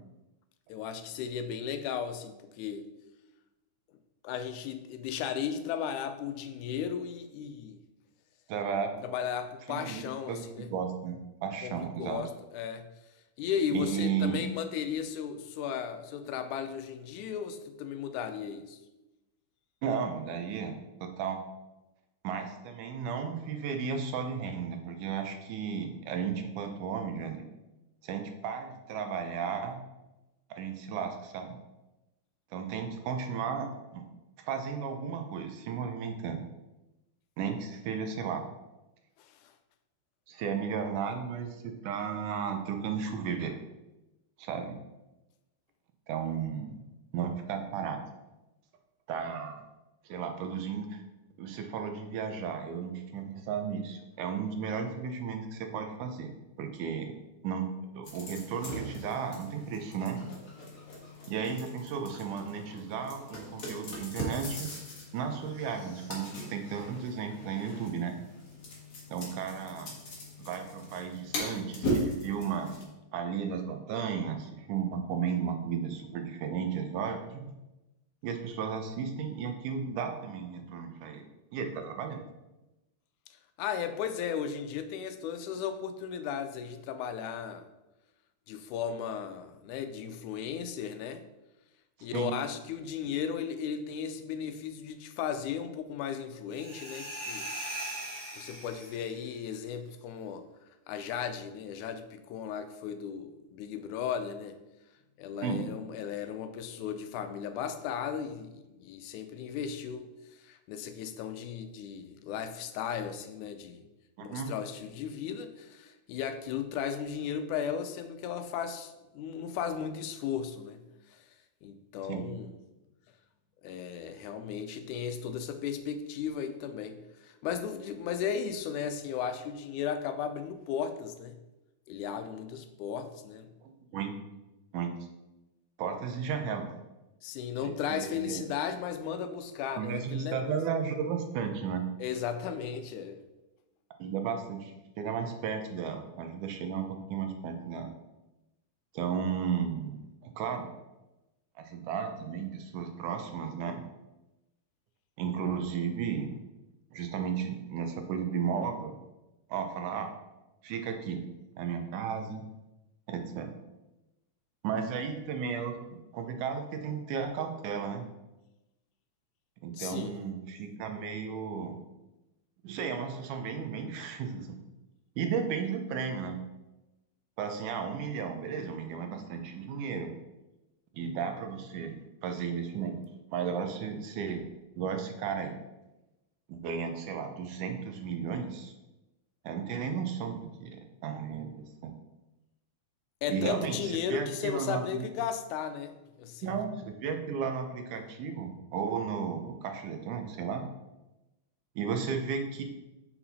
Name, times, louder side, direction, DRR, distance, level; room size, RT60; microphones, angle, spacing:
voice 1, 0.7-2.9 4.2-7.8 9.0-10.7 11.6-12.9 13.4-18.8 39.2-39.5 83.6-87.7 88.5-91.2 92.0-97.5 98.3-100.4 100.9-104.6 105.2-110.1 110.4-113.8 114.2-120.8 121.1-121.3 121.6-122.5 123.6-131.4 131.9-133.5 137.2-140.6 142.0-143.2 169.7-170.2 193.2-196.6, left 8 dB, 85° left, 9 dB, 2.1 m, -35 dB
voice 2, 8.5-8.9 9.7-10.4 10.7-12.2 13.7-14.4 19.8-21.4 22.2-27.4 28.0-29.8 30.5-31.6 32.5-34.0 34.4-36.4 37.4-38.5 40.3-43.6 44.4-44.8 46.1-46.8 47.1-48.0 49.1-49.6 50.1-51.0 51.4-57.1 57.4-57.7 57.9-60.2 61.3-64.7 65.1-68.2 69.1-69.9 70.4-72.7 73.1-77.4 78.2-81.3 81.5-82.2 92.1-92.4 105.4-105.6 114.2-114.5 122.1-122.3 133.6-134.2 134.7-135.0 135.8-136.7 137.6-138.5 139.8-141.8 144.0-147.9 148.9-150.7 151.6-153.8 155.2-156.4 156.9-159.0 159.5-160.1 160.6-161.2 161.6-162.5 163.1-163.5 164.6-165.8 166.1-168.0 169.6-171.8 172.6-174.5 175.2-176.4 177.4-180.1 180.9-183.0 183.3-184.4 184.8-185.6 186.5-188.7 189.4-191.9 193.3-195.1 196.4-200.7 201.8-202.6, right 7 dB, 85° right, 5 dB, 2.3 m, -34 dB
sound 1, 58.0-72.8, equal, 40° left, 1.9 m, -39 dB
sound 2, 96.5-99.2, right 1 dB, 30° right, 2.2 m, -40 dB
6.3 x 5.8 x 4.1 m, 0.99 s
omnidirectional pair, 3.5 m